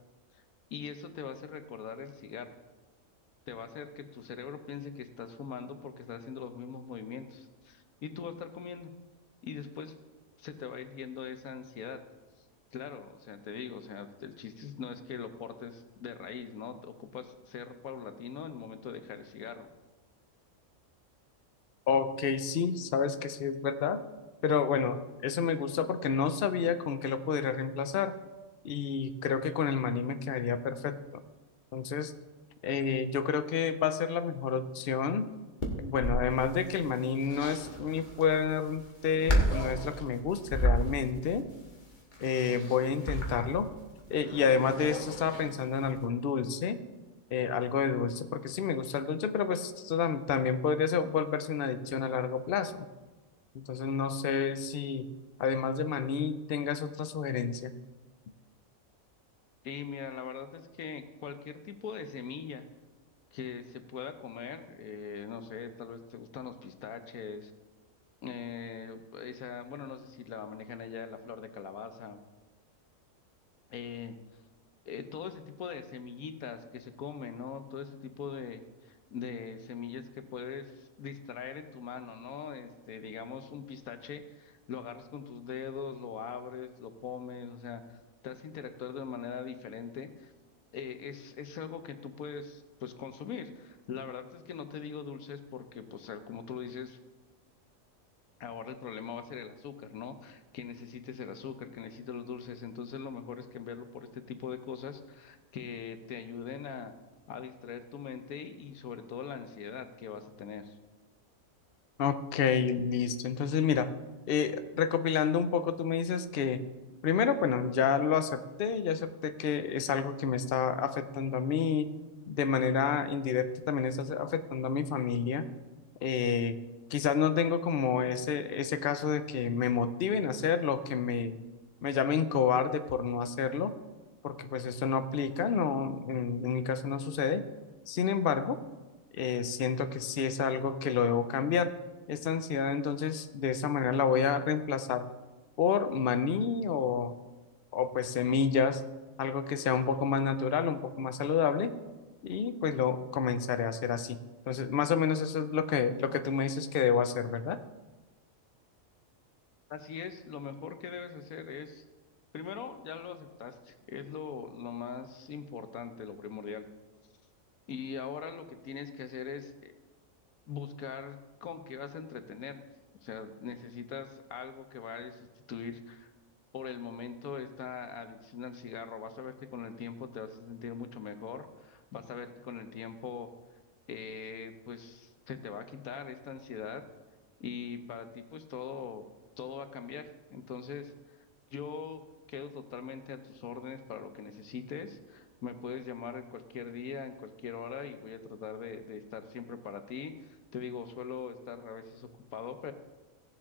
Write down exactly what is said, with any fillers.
Y eso te va a hacer recordar el cigarro. Te va a hacer que tu cerebro piense que estás fumando porque estás haciendo los mismos movimientos. Y tú vas a estar comiendo. Y después se te va a ir yendo esa ansiedad. Claro, o sea, te digo, o sea, el chiste es- no es que lo cortes de raíz, ¿no? Te ocupas ser paulatino en el momento de dejar el cigarro. Ok, sí, sabes que sí es verdad, pero bueno, eso me gusta porque no sabía con qué lo podría reemplazar y creo que con el maní me quedaría perfecto. Entonces, eh, yo creo que va a ser la mejor opción. Bueno, además de que el maní no es mi fuerte, no es lo que me guste realmente, eh, voy a intentarlo. Eh, y además de esto, estaba pensando en algún dulce, eh, algo de dulce, porque sí me gusta el dulce, pero pues esto tam- también podría ser- volverse una adicción a largo plazo. Entonces no sé si además de maní tengas otra sugerencia. Y mira, la verdad es que cualquier tipo de semilla que se pueda comer, eh, no sé, tal vez te gustan los pistaches, eh, esa, bueno, no sé si la manejan allá, la flor de calabaza, eh, eh, todo ese tipo de semillitas que se comen, ¿no? Todo ese tipo de, de semillas que puedes distraer en tu mano, ¿no? Este, digamos, un pistache, lo agarras con tus dedos, lo abres, lo comes, o sea, te hace interactuar de una manera diferente. Eh, es, es algo que tú puedes, pues, consumir. La verdad es que no te digo dulces porque, pues, al- como tú lo dices, ahora el problema va a ser el azúcar, ¿no? Que necesites el azúcar, que necesites los dulces. Entonces lo mejor es que verlo por este tipo de cosas que te ayuden a, a distraer tu mente y sobre todo la ansiedad que vas a tener. Ok, listo. Entonces, mira, eh, recopilando un poco, tú me dices que primero, bueno, ya lo acepté, ya acepté que es algo que me está afectando a mí, de manera indirecta también está afectando a mi familia. Eh, quizás no tengo como ese, ese caso de que me motiven a hacerlo, que me, me llamen cobarde por no hacerlo, porque pues esto no aplica, no, en en mi caso no sucede. Sin embargo, eh, siento que sí es algo que lo debo cambiar. Esta ansiedad, entonces, de esa manera la voy a reemplazar por maní o, o pues semillas, algo que sea un poco más natural, un poco más saludable, y pues lo comenzaré a hacer así. Entonces, más o menos eso es lo que, lo que tú me dices que debo hacer, ¿verdad? Así es, lo mejor que debes hacer es, primero ya lo aceptaste, es lo, lo más importante, lo primordial. Y ahora lo que tienes que hacer es eh, buscar con qué vas a entretener. O sea, necesitas algo que vaya a sustituir por el momento esta adicción al cigarro. Vas a ver que con el tiempo te vas a sentir mucho mejor. Vas a ver que con el tiempo, eh, pues, se te va a quitar esta ansiedad y para ti, pues, todo, todo va a cambiar. Entonces, yo quedo totalmente a tus órdenes para lo que necesites. Me puedes llamar en cualquier día, en cualquier hora y voy a tratar de, de estar siempre para ti. Te digo, suelo estar a veces ocupado, pero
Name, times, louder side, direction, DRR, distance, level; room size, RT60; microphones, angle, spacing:
voice 1, 0.7-2.5 3.5-8.9 9.4-9.9 10.4-12.0 12.7-19.7 59.6-62.7 63.3-67.5 68.2-72.2 73.7-74.1 74.9-87.8 88.2-90.3 90.7-97.0 98.4-106.9 107.3-110.8 159.7-161.8 162.3-166.7 167.7-169.7 170.5-172.6 173.0-175.2 175.5-176.1 176.5-183.3 183.9-186.8 187.4-189.0 189.4-191.2 191.5-192.0 192.3-202.7, left 7 dB, 85° left, 9 dB, 1.3 m, -41 dB
voice 2, 21.9-24.0 24.4-28.2 28.6-31.0 31.7-32.1 32.6-35.3 35.8-41.5 42.2-43.7 44.1-46.8 47.3-52.9 53.5-55.1 55.4-57.8 112.0-113.9 114.3-116.6 117.0-121.9 122.3-125.4 126.0-126.6 126.9-131.4 131.8-133.8 134.2-137.5 137.9-138.6 139.2-141.7 142.1-145.1 145.6-147.1 147.7-148.8 149.2-151.7 152.2-154.2 154.5-157.6, left 7 dB, 55° left, 10 dB, 0.7 m, -29 dB
sound 1, 35.6-46.0, equal, 35° left, 1.6 m, -33 dB
17.0 x 7.3 x 3.6 m, 1.2 s
omnidirectional pair, 1.5 m